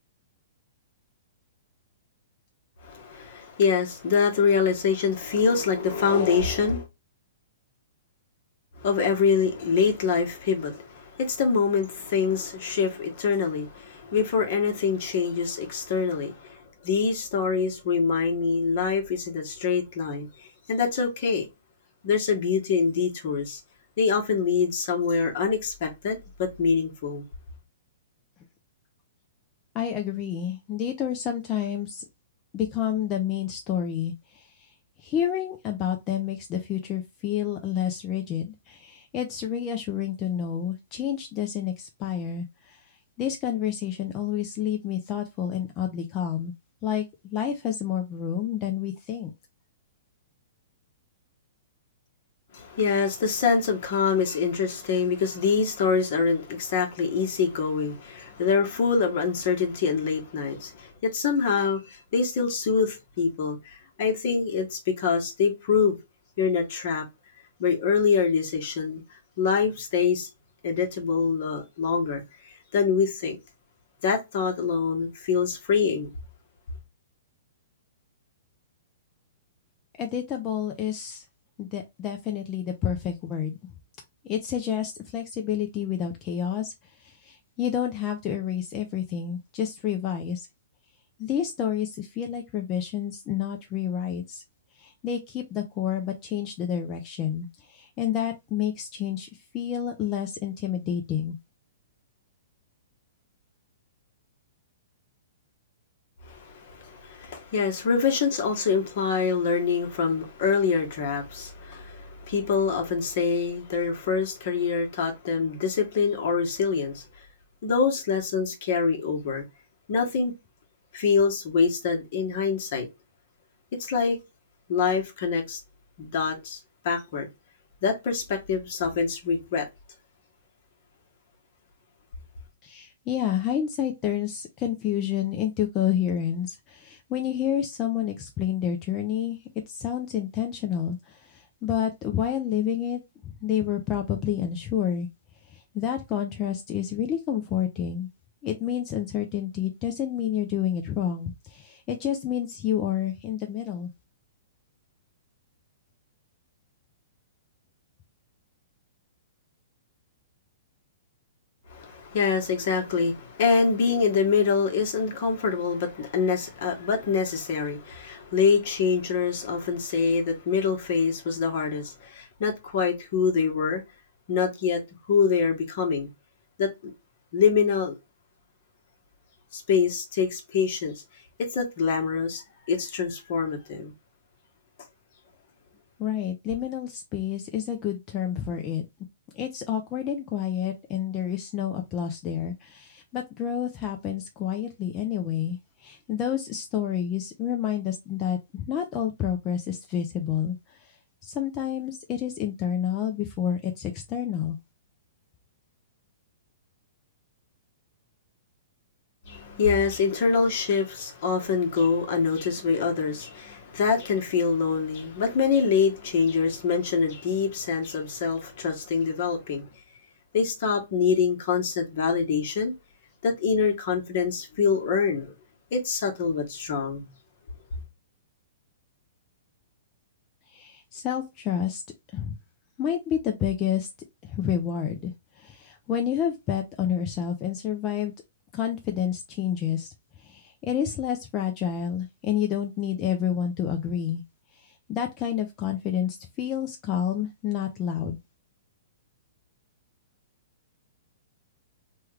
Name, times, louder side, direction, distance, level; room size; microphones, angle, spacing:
voice 1, 2.8-6.9 8.8-20.3 20.7-21.4 22.0-23.6 24.0-27.3 52.5-66.0 66.4-67.0 67.6-69.0 69.4-70.3 70.6-73.4 74.0-76.1 106.2-117.0 117.6-119.4 119.9-120.3 120.9-122.9 123.8-124.2 124.7-125.6 126.0-126.6 126.8-127.3 127.8-129.7 161.7-173.8 174.3-174.8 175.1-176.1 176.6-176.9 177.3-177.9 179.5-180.9 181.5-183.9 209.3-219.7 220.3-222.7 223.2-225.3 225.7-227.1, left 5 dB, 55° left, 1.2 m, -25 dB
voice 2, 29.7-32.0 32.5-34.7 35.0-42.8 43.2-46.5 46.8-49.3 80.0-81.2 81.6-83.6 84.2-90.5 91.2-94.4 94.8-99.3 99.5-101.4 132.6-139.4 139.7-145.1 145.5-148.1 148.4-153.9 186.0-188.8 189.3-201.0 201.2-204.6 230.5-231.8 232.1-232.4 232.8-233.9 234.2-238.1 238.5-239.9 240.2-244.2 244.5-248.2, left 9 dB, 30° left, 0.5 m, -29 dB
3.1 x 2.3 x 3.2 m
hypercardioid pair, 140°, 0 cm